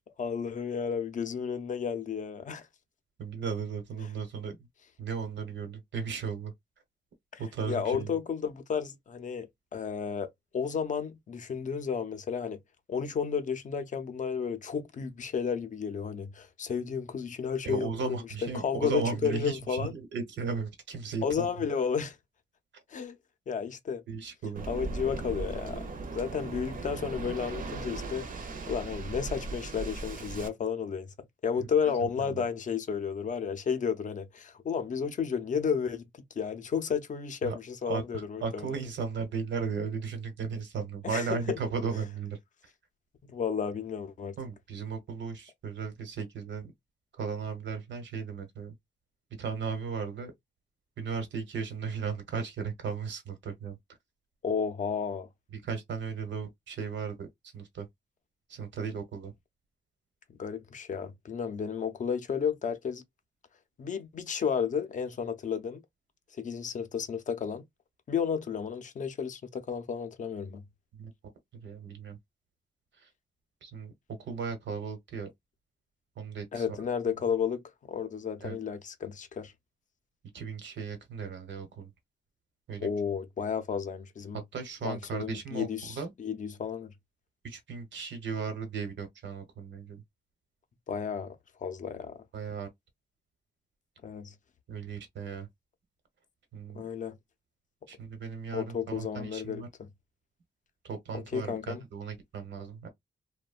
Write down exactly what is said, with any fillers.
Allah'ım yarabbim, gözümün önüne geldi ya. Bir daha da zaten ondan sonra ne onları gördük ne bir şey oldu. O tarz Ya bir şey. ortaokulda bu tarz hani eee, o zaman düşündüğün zaman mesela hani on üç on dört yaşındayken bunlar hani böyle çok büyük bir şeyler gibi geliyor. Hani sevdiğim kız için her Ya şeyi o zaman yaparım, bir işte şey o kavga da zaman bile çıkarırım hiçbir şey falan. etkilememişti kimseyi O tam. zaman bile olur. Ya işte Değişik olur. havacıva kalıyor ya. Zaten büyüdükten sonra böyle anlatınca işte ulan hani ne saçma işler yaşamışız ya falan oluyor insan. Ya muhtemelen onlar da aynı şeyi söylüyordur var ya, şey diyordur hani ulan biz o çocuğu niye dövmeye gittik yani, çok saçma bir iş Ya, yapmışız falan ak- diyordur akıllı muhtemelen. insanlar değiller de öyle düşündüklerini hiç sanmıyorum. Hala aynı kafada olabilirler. Vallahi bilmiyorum Ama artık. bizim okulda o iş- özellikle sekizden kalan abiler falan şeydi mesela. Bir tane abi vardı. Üniversite iki yaşında filandı. Kaç kere kalmış sınıfta filan. Oha. Birkaç tane öyle lavuk şey vardı sınıfta. Sınıfta değil okulda. Garipmiş ya. Bilmem, benim okulda hiç öyle yoktu. Herkes, bir, bir kişi vardı en son hatırladığım. Sekizinci sınıfta sınıfta kalan. Bir onu hatırlıyorum. Onun dışında hiç öyle sınıfta kalan falan hatırlamıyorum ben. Olabilir ya bilmiyorum. Bizim okul bayağı kalabalıktı ya. Onun da etkisi Evet, var. nerede kalabalık orada zaten Evet. illaki sıkıntı çıkar. iki bin kişiye yakındı herhalde ya okul. Öyle bir şey. Oo, bayağı fazlaymış. Bizim Hatta şu an maksimum kardeşim yedi yüz okulda yedi yüz falandır. üç bin kişi civarı diye biliyorum şu an okulun mevcudu. Bayağı fazla ya. Bayağı Evet. öyle işte ya. Şimdi, Öyle. şimdi benim yarın Ortaokul sabahtan zamanları işim var. garipti. Toplantı Okey var bir kankam. tane de ona gitmem lazım.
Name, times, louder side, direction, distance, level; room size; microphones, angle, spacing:
voice 1, 0.2-2.7 7.3-12.6 12.9-19.9 21.2-22.2 22.9-23.2 23.5-24.0 24.7-25.8 26.1-31.1 31.4-36.1 36.4-38.8 41.0-41.6 43.3-44.3 54.4-55.3 60.4-63.0 63.8-65.8 66.4-67.6 68.1-70.6 76.5-77.6 77.9-79.5 82.8-84.4 84.8-86.9 90.9-91.4 91.6-92.2 94.0-94.3 96.7-97.2 98.5-99.9 101.1-101.8, left 6 dB, 45° left, 0.5 m, -32 dB
voice 2, 3.2-4.6 5.0-6.5 7.4-8.1 17.6-21.5 24.1-24.6 31.6-31.7 32.0-32.4 37.4-37.5 37.9-42.4 44.4-46.7 47.2-48.7 49.4-50.3 51.0-53.8 55.6-57.3 57.5-57.9 58.5-59.3 70.9-71.1 71.6-72.2 73.0-73.1 73.6-73.9 74.3-75.3 76.2-76.8 78.4-78.6 80.3-81.9 82.7-82.9 84.5-86.1 87.4-90.0 92.3-92.7 94.7-95.5 96.5-96.8 97.9-99.7 100.9-102.9, right 5 dB, 80° right, 1.0 m, -36 dB
Waves surf, 24.6-30.5, right 3 dB, 45° right, 0.6 m, -38 dB
3.0 x 2.2 x 2.3 m
wide cardioid pair, 165°, 19 cm